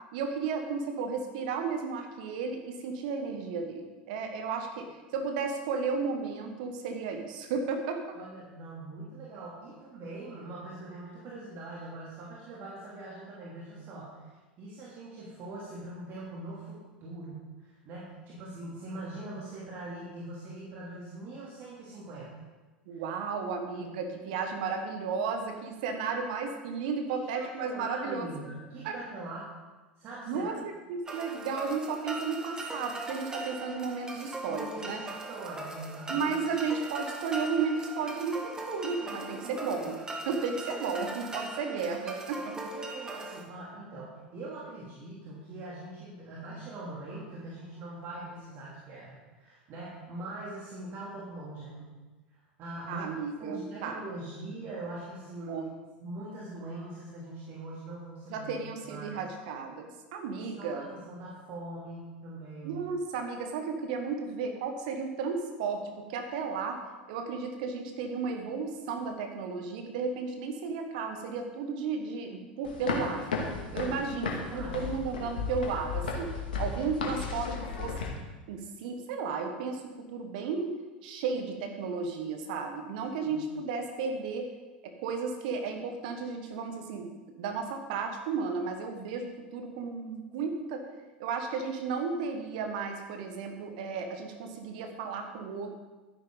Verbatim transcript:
E eu queria, como você falou, respirar o mesmo ar que ele e sentir a energia dele. É, eu acho que se eu pudesse escolher um momento, seria isso. Olha, não, muito legal. E também, uma coisa que eu tenho muita curiosidade, agora só para te levar nessa viagem também, veja só. E se a gente fosse para um tempo no futuro, né? Tipo assim, você imagina você para ir e você ir para dois mil cento e cinquenta. Uau, amiga, que viagem maravilhosa, que cenário mais lindo, hipotético, mas maravilhoso. Imagina, o que que vai ter lá? Sabe? Você Nossa, que isso é legal, a gente só pensa no passado, porque a gente está pensando em momentos históricos, momentos né? históricos. Mas a gente pode escolher um momento histórico no futuro, mas tem que ser bom, tem que ser bom, não pode ser guerra. Porque, assim, ah, então, eu acredito que a gente eh, vai chegar um momento que a gente não vai precisar de guerra, né? Mas, assim, tá um pouco longe. A, a Ah, amiga, questão de tá. tecnologia, eu acho que, assim, muitas doenças que a gente tem hoje não vão ser Já teriam comuns sido mais. erradicadas. Questão, a Amiga, questão da fome também. nossa, amiga, sabe o que eu queria muito ver? Qual que seria o transporte? Porque até lá eu acredito que a gente teria uma evolução da tecnologia que de repente nem seria carro, seria tudo de, de por pelo ar. Eu imagino tudo, todo mundo andando pelo ar, assim, algum transporte que fosse em si, sei lá, eu penso um futuro bem cheio de tecnologia, sabe? Não que a gente pudesse perder é, coisas que é importante a gente, vamos dizer assim, da nossa prática humana, mas eu vejo o futuro como muita. Eu acho que a gente não teria mais, por exemplo, é, a gente conseguiria falar com o outro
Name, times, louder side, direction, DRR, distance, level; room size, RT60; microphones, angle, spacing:
voice 1, 0.1-4.9 5.1-8.2 22.9-28.3 28.8-29.0 30.3-35.0 36.1-42.5 52.9-54.0 55.4-55.7 58.3-60.9 62.6-65.8 66.1-66.8 67.1-73.3 73.7-76.3 76.6-78.0 78.5-79.8 80.1-80.7 81.0-84.5 84.8-87.1 87.4-90.8 91.2-95.7, right 5 dB, 60° right, 5 dB, 1.5 m, -34 dB
voice 2, 8.1-22.4 22.9-23.0 23.8-23.9 27.1-29.5 30.0-30.6 34.5-36.4 39.0-39.8 40.6-41.1 41.7-41.8 42.7-52.0 52.3-55.5 56.0-58.5 58.8-59.3 60.3-62.8 74.5-75.0 83.3-83.4, right 2 dB, 45° right, -5 dB, 3.0 m, -42 dB
sound 1, 31.1-43.4, right 2 dB, 15° right, 1.8 m, -40 dB
sound 2, 72.6-78.1, left 4 dB, 70° left, 2.1 m, -34 dB
12.5 x 10.5 x 4.0 m, 1.2 s
figure-of-eight pair, 80°, 5 cm